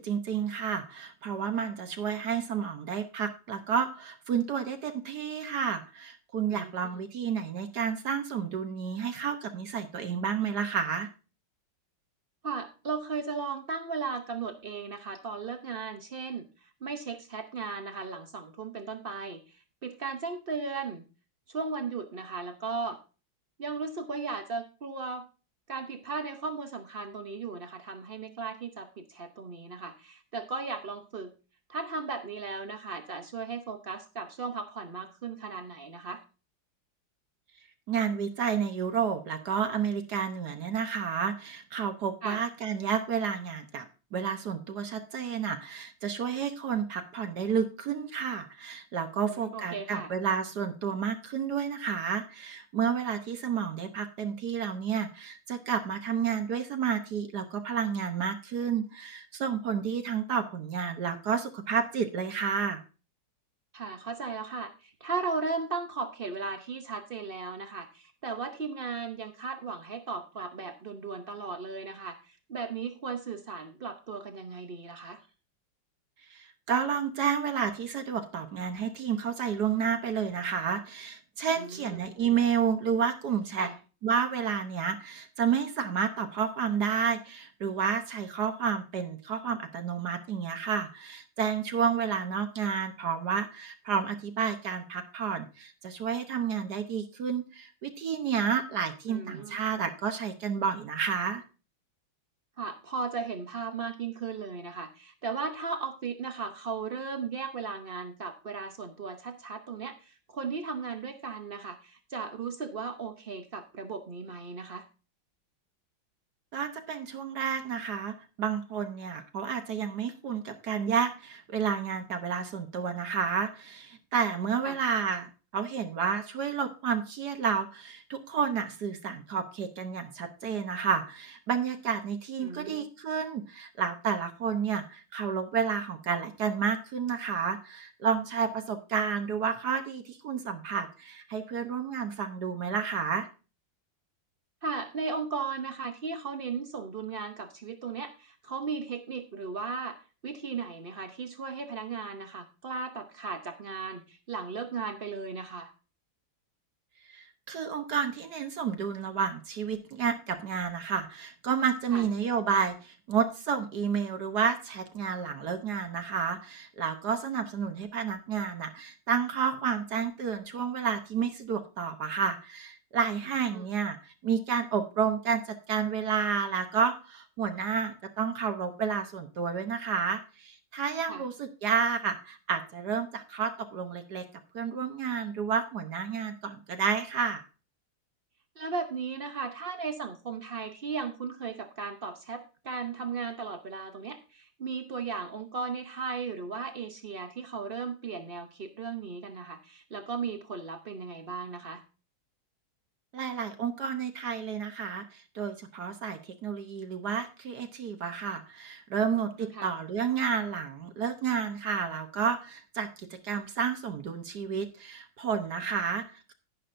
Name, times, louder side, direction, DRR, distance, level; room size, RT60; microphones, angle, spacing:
voice 1, 0.0-11.1 37.9-43.9 44.1-62.8 76.3-83.7 84.0-101.4 116.5-143.3 157.1-175.4 175.7-184.2 184.5-187.4 203.1-216.3, right 7 dB, 60° right, 7 dB, 1.4 m, -30 dB
voice 2, 6.5-7.0 12.4-21.0 21.5-23.0 23.6-25.3 25.7-31.3 31.7-36.2 42.2-42.4 49.1-50.1 63.7-75.3 81.6-82.1 83.6-83.8 99.1-99.6 102.6-114.9 124.6-124.8 132.4-132.8 144.6-155.7 161.9-162.1 173.5-173.7 181.1-181.2 188.6-201.8 209.4-209.7, right 5 dB, 85° right, 7 dB, 0.4 m, -36 dB
11.0 x 10.5 x 2.6 m, 0.33 s
omnidirectional pair, 2.2 m